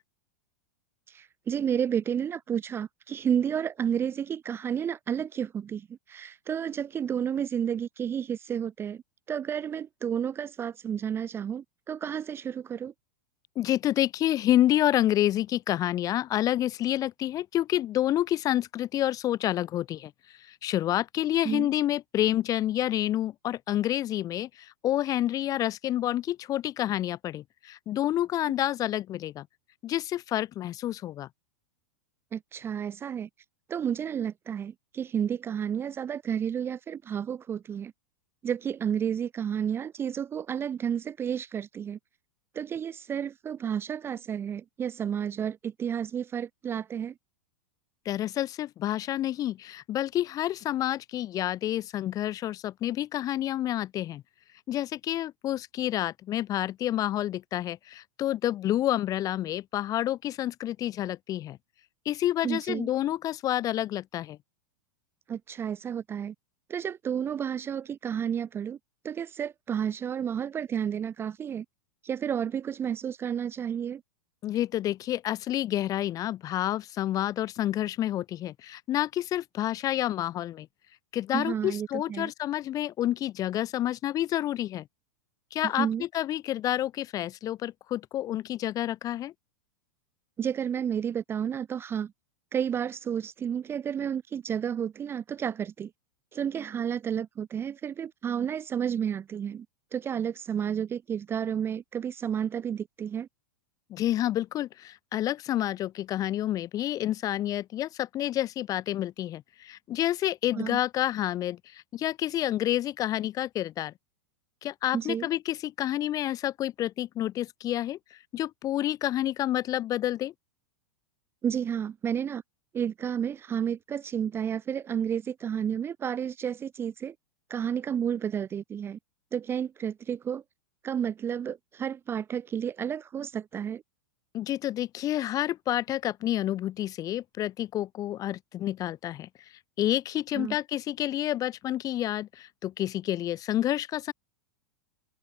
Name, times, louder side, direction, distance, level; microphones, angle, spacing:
voice 1, 1.1-9.0 9.3-12.9 21.4-21.7 32.3-33.3 33.7-37.9 38.4-42.0 42.5-47.1 62.4-62.9 65.3-66.3 66.7-68.8 69.0-71.6 72.0-74.0 81.3-82.3 85.8-86.1 90.4-92.1 92.5-95.9 96.3-99.7 99.9-103.3 110.5-110.8 114.9-115.3 121.4-122.4 122.7-127.1 127.5-129.0 129.3-130.4 130.8-133.8 140.4-140.6, right 8 dB, 25° right, 0.7 m, -31 dB
voice 2, 13.6-29.5 29.8-31.3 48.1-54.2 54.7-61.6 62.1-64.4 74.4-80.7 81.1-84.9 85.5-89.3 103.9-113.9 114.6-120.3 134.3-139.3 139.8-144.1, left 13 dB, 35° left, 3.7 m, -29 dB
hypercardioid pair, 115°, 10 cm